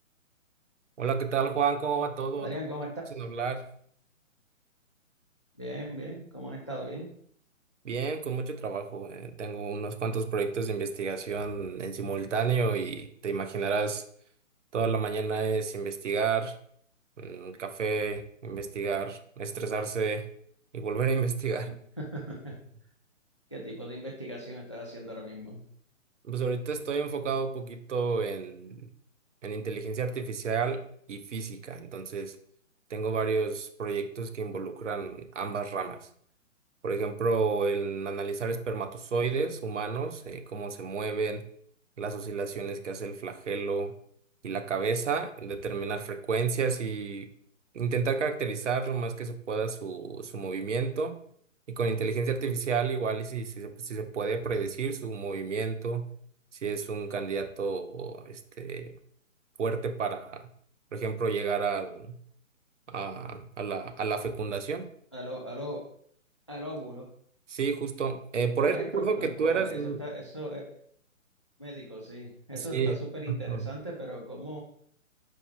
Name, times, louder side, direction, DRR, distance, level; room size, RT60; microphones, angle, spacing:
voice 1, 1.0-2.5 3.2-3.7 7.8-14.0 14.7-16.6 17.2-20.3 20.7-21.8 26.2-28.9 29.4-32.4 32.9-36.0 36.8-41.4 42.0-43.9 44.4-47.3 47.7-51.2 51.7-56.1 56.6-59.0 59.6-60.5 60.9-62.2 62.9-64.9 67.5-70.0 72.5-73.0 73.3-73.7, right 5 dB, 60° right, 9 dB, 0.6 m, -31 dB
voice 2, 2.4-3.2 5.6-7.1 22.0-22.6 23.5-25.6 65.1-65.9 66.5-67.1 68.6-70.8 71.6-74.6, equal, 25° left, 0 dB, 0.3 m, -38 dB
4.6 x 2.3 x 4.3 m, 0.63 s
figure-of-eight pair, 135°, 40 cm